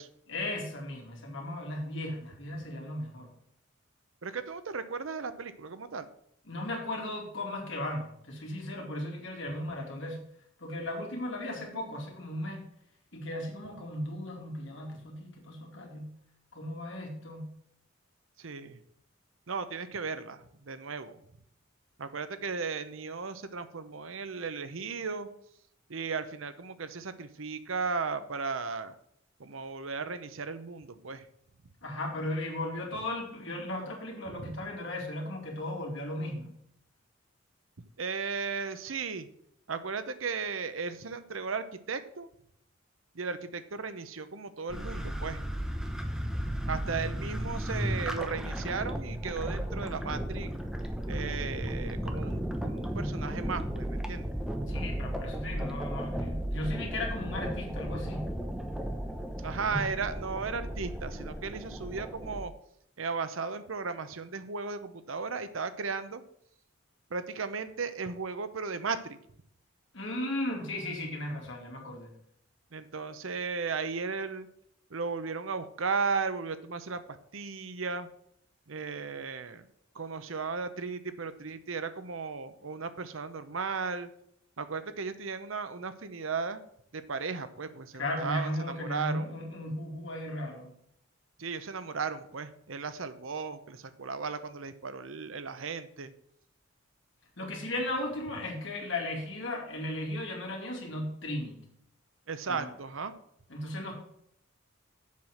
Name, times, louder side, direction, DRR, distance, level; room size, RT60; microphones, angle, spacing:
voice 1, 0.3-3.3 6.5-10.2 10.6-12.7 13.1-16.1 16.5-17.5 31.8-36.6 54.7-58.3 69.9-72.1 88.0-90.7 97.4-101.6 102.5-102.7 103.5-103.9, left 1 dB, 60° left, 1 dB, 2.5 m, -36 dB
voice 2, 4.2-6.1 18.4-18.8 19.5-21.2 22.0-25.3 25.9-28.9 29.4-31.3 34.3-34.6 38.0-39.3 39.7-42.3 43.1-45.4 46.7-50.5 51.1-54.3 59.4-62.5 63.0-66.2 67.1-69.2 72.7-74.5 74.9-78.1 78.7-79.7 79.9-84.1 84.6-86.6 86.9-89.3 91.4-96.1 102.3-103.1, right 5 dB, 70° right, 12 dB, 0.8 m, -36 dB
sound 1, 44.7-62.5, equal, 5° right, 0.9 m, -34 dB
7.5 x 5.8 x 7.7 m, 0.71 s
head